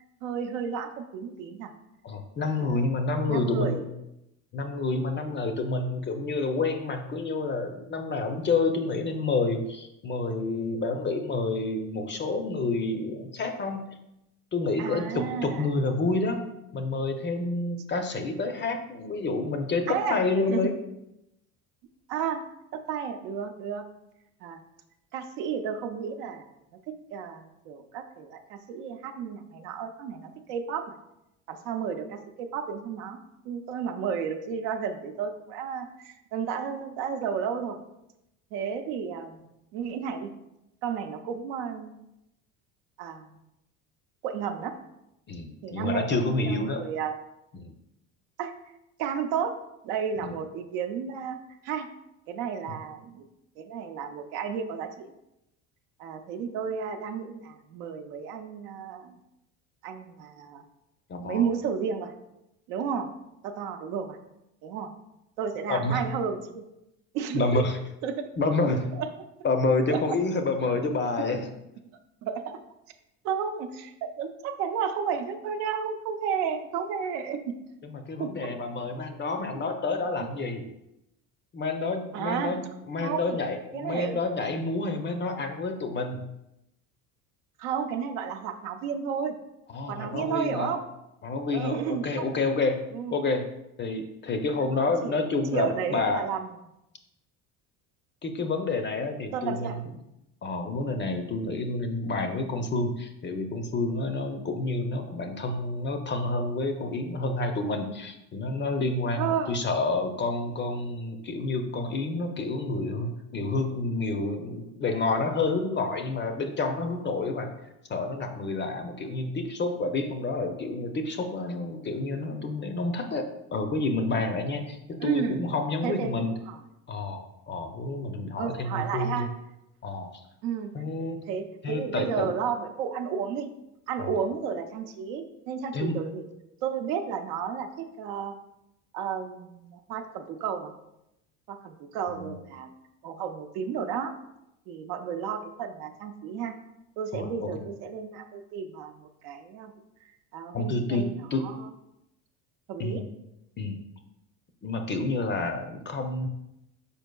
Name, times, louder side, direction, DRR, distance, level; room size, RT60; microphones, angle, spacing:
voice 1, 0.2-1.7 2.6-2.9 3.3-3.8 14.8-15.7 19.9-20.7 22.1-22.4 22.7-23.8 24.4-24.6 25.1-26.5 26.9-30.9 31.5-33.2 33.4-37.8 38.5-39.4 39.7-40.3 40.8-41.9 43.0-43.4 44.2-44.8 45.6-47.2 48.4-48.5 49.0-49.6 49.8-51.4 51.6-51.9 52.3-53.3 53.6-55.1 56.0-59.2 59.8-60.6 61.2-62.1 62.7-63.1 63.4-64.2 64.6-64.9 65.4-66.6 67.1-67.6 68.0-68.2 68.9-69.1 69.9-70.0 70.7-70.8 72.2-72.6 73.2-77.6 78.2-78.5 80.2-80.3 82.1-82.6 83.0-83.4 83.7-84.2 87.6-89.3 89.9-90.8 91.5-92.3 92.9-93.2 94.6-95.2 95.5-96.5 99.3-99.8 109.2-109.6 125.0-125.4 125.8-126.6 128.4-129.3 130.4-130.7 131.3-133.5 133.9-136.2 136.6-138.4 138.9-140.7 141.5-142.7 143.0-144.1 144.7-146.6 147.0-149.7 150.3-151.7 152.7-153.0, right 7 dB, 85° right, 6 dB, 0.6 m, -32 dB
voice 2, 2.0-3.8 4.5-13.8 14.5-16.4 16.7-20.8 45.3-46.8 47.5-47.7 50.2-50.4 61.1-61.5 65.7-66.0 67.3-67.7 68.4-68.9 69.4-71.4 77.8-80.7 81.5-86.3 89.7-90.8 91.2-92.8 93.1-93.4 93.8-96.2 98.2-99.9 100.4-117.5 117.9-126.3 126.9-129.3 129.8-130.1 130.7-131.2 131.6-132.3 134.0-134.1 135.7-136.0 142.2-142.4 147.1-147.5 150.5-151.5 152.8-153.0 153.6-153.8 154.6-156.3, left 3 dB, 25° left, 6 dB, 0.5 m, -29 dB
5.2 x 4.4 x 2.2 m, 0.86 s
supercardioid pair, 90°, 43 cm